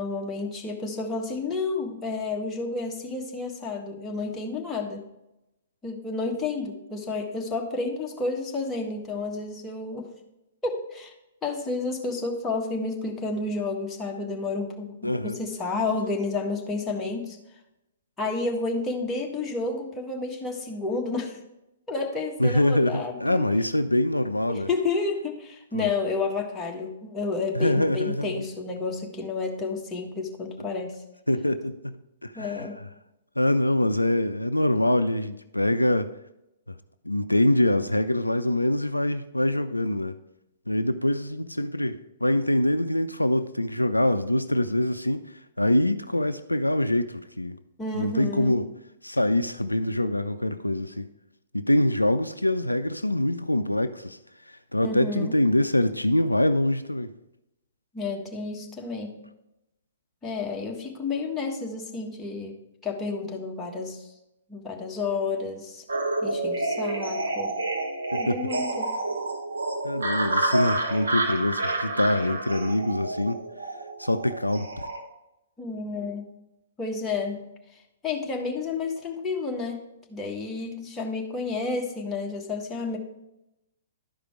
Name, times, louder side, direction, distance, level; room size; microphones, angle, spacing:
voice 1, 0.0-5.0 5.8-10.1 10.6-11.1 11.4-17.4 18.2-21.4 21.9-23.4 24.5-31.0 32.3-32.8 47.8-48.6 54.8-55.3 57.9-59.2 60.2-64.1 64.5-65.8 66.2-67.5 68.2-68.9 75.6-76.3 76.8-77.4 78.0-79.8 80.1-83.0, left 3 dB, 10° left, 1.5 m, -30 dB
voice 2, 15.0-15.4 22.4-24.7 25.7-25.9 27.5-28.4 30.6-30.7 31.3-32.7 33.4-36.1 37.0-40.1 40.7-47.6 47.9-48.7 49.0-51.1 51.5-54.2 54.5-57.1 68.1-68.5 69.8-73.4 74.0-74.7, left 1 dB, 90° left, 0.4 m, -24 dB
sound 1, 65.9-75.0, right 2 dB, 70° right, 1.3 m, -29 dB
12.0 x 5.0 x 4.7 m
figure-of-eight pair, 115°, 0 cm